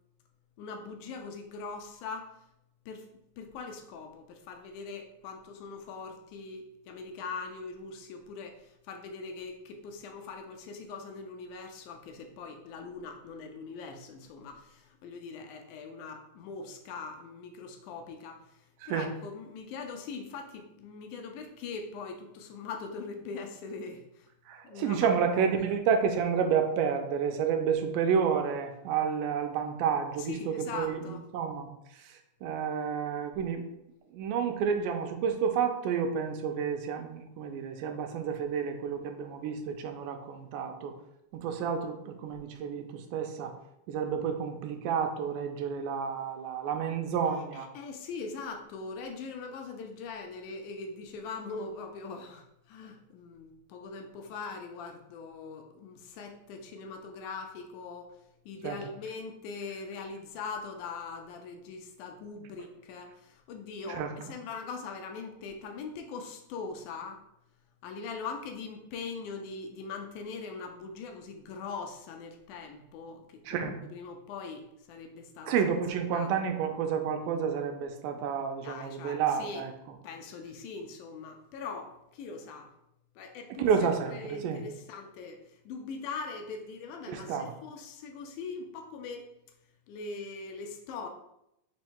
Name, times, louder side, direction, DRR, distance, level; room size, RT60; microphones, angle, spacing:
voice 1, 0.6-2.3 2.9-3.1 3.4-24.3 24.6-25.5 30.2-31.2 47.3-58.2 58.5-67.2 67.8-75.6 76.1-76.3 78.6-79.7 80.0-82.7 83.2-83.7 84.1-89.3 89.9-91.1, left 4 dB, 80° left, 4 dB, 1.9 m, -41 dB
voice 2, 24.5-33.6 34.1-40.9 41.3-43.5 43.9-47.7 58.6-58.8 63.9-64.1 73.5-73.7 75.5-79.7 83.5-84.6 87.1-87.5, right 7 dB, 85° right, 5 dB, 2.1 m, -30 dB
5.3 x 2.1 x 4.4 m, 0.82 s
omnidirectional pair, 3.7 m